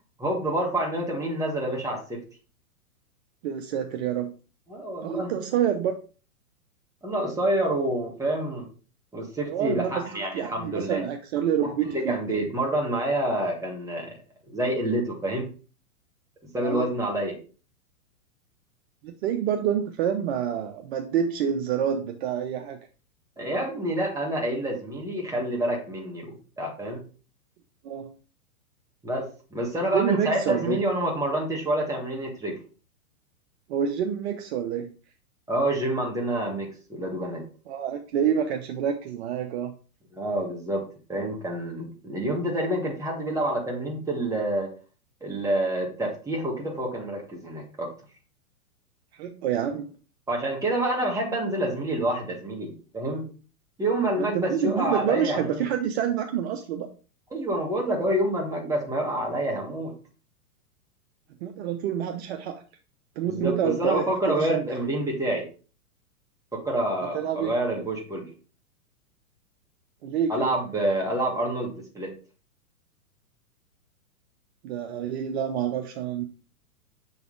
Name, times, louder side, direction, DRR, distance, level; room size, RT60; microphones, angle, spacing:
voice 1, 0.2-2.2 4.7-5.3 7.0-8.7 9.1-11.0 11.6-14.1 14.5-15.5 16.5-17.4 23.4-27.0 29.0-32.6 35.5-37.4 40.1-40.8 41.1-44.7 45.2-47.9 50.3-53.3 53.8-55.6 57.3-59.9 63.3-65.5 66.5-68.3 70.3-72.1, right 1 dB, 5° right, -1 dB, 1.7 m, -28 dB
voice 2, 3.4-4.3 5.0-5.9 9.5-10.1 10.3-12.1 16.6-16.9 19.0-22.8 27.8-28.1 29.9-30.8 33.7-34.9 37.7-39.7 49.2-49.9 54.2-56.9 61.4-62.6 63.2-64.7 67.1-67.5 70.0-70.5 74.6-76.2, right 9 dB, 45° right, 6 dB, 0.7 m, -27 dB
6.7 x 4.2 x 3.9 m, 0.36 s
hypercardioid pair, 125°, 44 cm